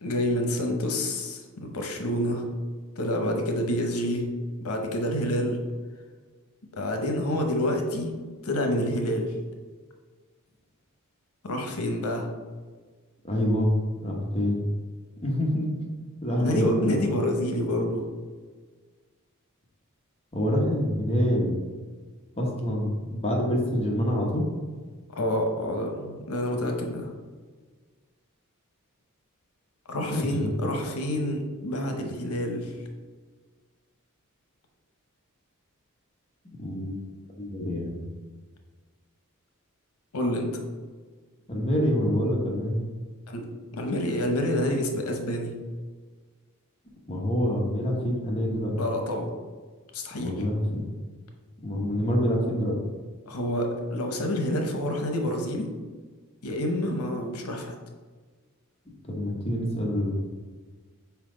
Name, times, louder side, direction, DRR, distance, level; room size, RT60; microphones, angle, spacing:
voice 1, 0.0-2.5 3.0-4.3 4.6-5.6 6.7-8.1 8.4-9.3 11.4-12.3 16.4-18.0 25.1-27.1 29.9-32.7 40.1-40.6 43.3-43.5 43.7-45.6 48.8-49.3 49.9-50.3 53.3-55.7 56.4-57.7, left 1 dB, 85° left, 4 dB, 0.9 m, -28 dB
voice 2, 13.3-13.7 14.0-14.6 15.2-15.7 16.2-17.0 20.3-21.6 22.4-24.4 30.0-30.5 36.6-37.0 37.4-38.0 41.5-42.8 47.1-48.7 50.2-50.8 51.6-52.7 59.1-60.1, equal, 30° left, -2 dB, 1.1 m, -26 dB
5.8 x 4.5 x 3.8 m, 1.4 s
head